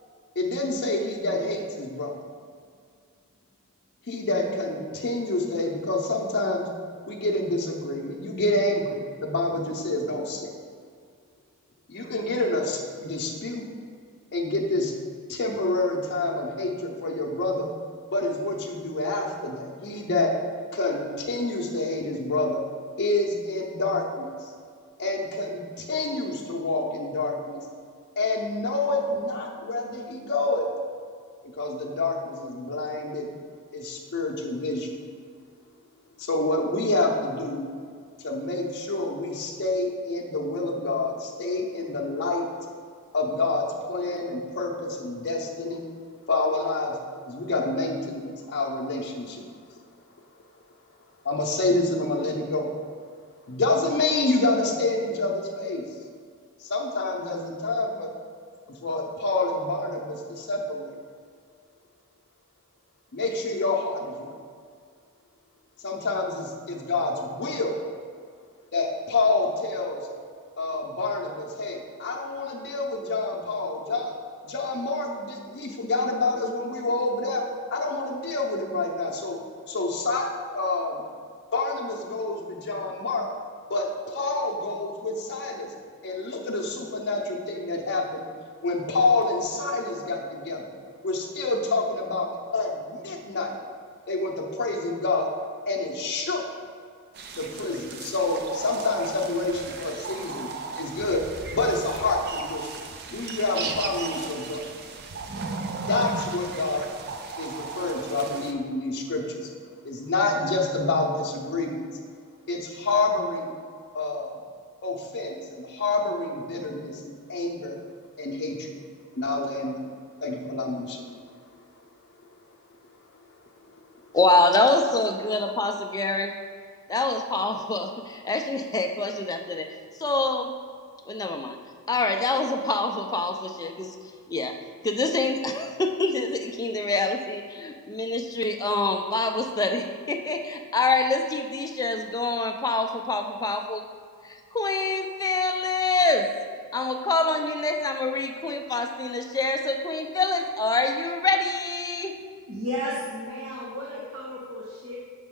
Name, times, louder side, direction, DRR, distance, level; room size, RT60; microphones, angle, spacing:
voice 1, 0.4-2.2 4.1-6.7 7.0-10.5 11.9-13.7 14.3-14.9 15.3-17.7 18.1-20.3 20.7-22.6 23.0-24.5 25.0-27.7 28.2-30.7 31.6-33.3 33.7-34.9 36.2-37.6 38.2-42.5 43.1-45.8 46.3-47.0 47.3-49.4 51.2-52.7 53.5-55.8 56.6-58.1 58.8-60.9 63.1-64.3 65.8-67.8 68.7-70.0 70.6-74.1 74.4-77.4 77.7-79.4 79.7-80.3 80.5-81.0 81.5-83.3 83.7-85.7 86.0-88.3 88.6-90.6 91.0-92.3 92.5-93.6 94.1-95.3 95.7-96.4 97.4-100.5 100.8-101.2 101.5-102.7 103.1-104.7 105.9-106.9 107.4-109.5 109.8-111.8 112.5-113.5 113.9-114.3 114.8-117.8 118.2-118.8 119.1-119.8 120.2-121.0, left 2 dB, 50° left, -1 dB, 0.7 m, -27 dB
sound 1, 97.2-108.5, right 4 dB, 45° right, 0.5 m, -36 dB
voice 2, 124.1-126.3 126.9-129.7 130.0-130.5 131.1-131.6 131.9-134.0 134.3-134.5 134.8-143.8 144.2-146.3 146.7-152.1, left 3 dB, 15° left, 5 dB, 0.4 m, -25 dB
voice 3, 152.5-155.0, left 1 dB, 70° right, -5 dB, 1.0 m, -33 dB
6.0 x 5.2 x 3.7 m, 2.1 s
head